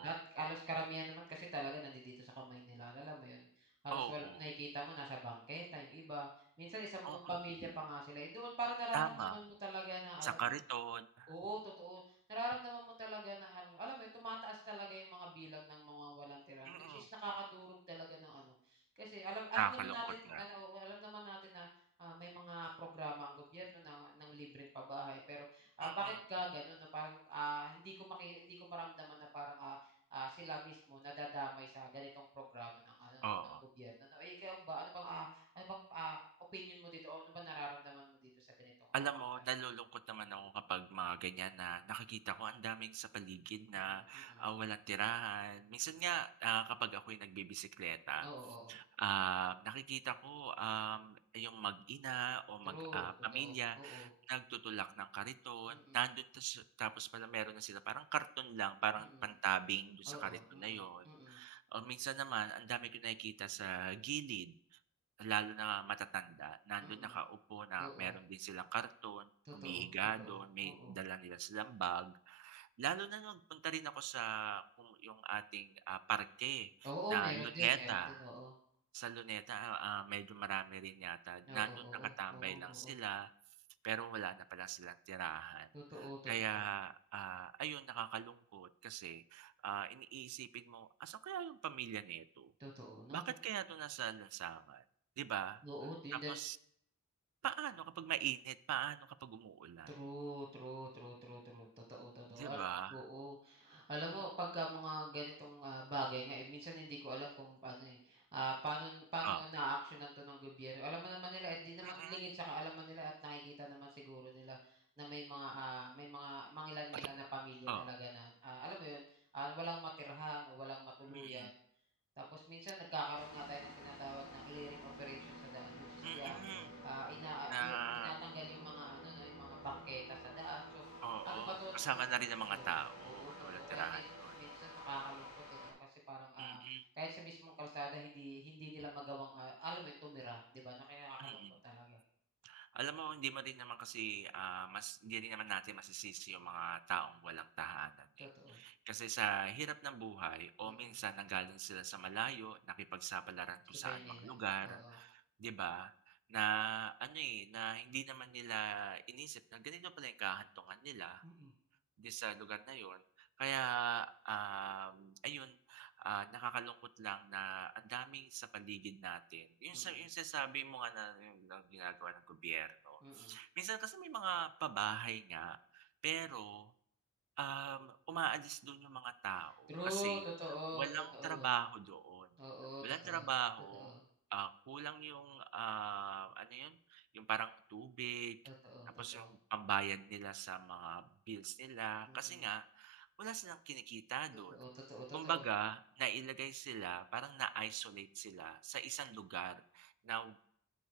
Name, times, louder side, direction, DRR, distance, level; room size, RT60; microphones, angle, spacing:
voice 1, 0.0-6.3 6.6-10.4 11.3-19.6 19.9-21.7 22.0-33.2 33.8-36.2 36.5-38.9 43.7-43.8 44.3-44.4 48.2-48.8 52.7-53.0 53.3-54.1 55.7-56.0 60.1-60.8 61.0-61.4 66.8-67.2 67.8-68.1 69.4-69.8 70.2-70.3 70.6-71.0 76.8-77.9 78.2-78.5 81.5-82.9 85.7-86.6 92.6-93.2 95.6-96.4 99.9-102.6 102.9-121.5 122.2-126.3 126.8-127.7 128.0-130.8 131.2-132.0 132.5-132.7 133.0-134.0 134.4-136.6 137.0-142.0 148.2-148.6 153.8-154.3 154.6-154.9 161.2-161.5 169.7-169.9 173.0-173.3 179.7-181.4 182.4-183.2 183.7-183.9 188.4-189.3 192.1-192.4 194.5-195.4, right 2 dB, 25° right, 1 dB, 1.1 m, -46 dB
voice 2, 3.9-4.4 7.0-7.2 8.9-9.4 10.2-11.3 16.6-17.1 19.5-20.4 25.8-26.2 33.2-33.6 38.9-48.3 48.7-64.6 65.2-78.3 78.9-83.3 83.8-92.5 93.1-94.8 95.2-95.6 96.1-96.6 97.4-99.9 102.3-103.0 104.1-104.2 109.2-109.4 111.8-112.2 116.9-117.0 117.7-117.9 121.1-121.5 126.0-126.7 127.5-128.1 131.0-134.3 136.4-136.8 141.2-141.6 142.4-161.2 162.0-176.7 177.4-180.2 180.7-182.3 182.8-183.9 184.3-188.4 188.9-194.6 195.1-200.5, right 11 dB, 80° right, 16 dB, 0.3 m, -41 dB
sound 1, 123.1-135.7, equal, 90° left, 2.9 m, -52 dB
8.0 x 4.3 x 6.5 m, 0.66 s
head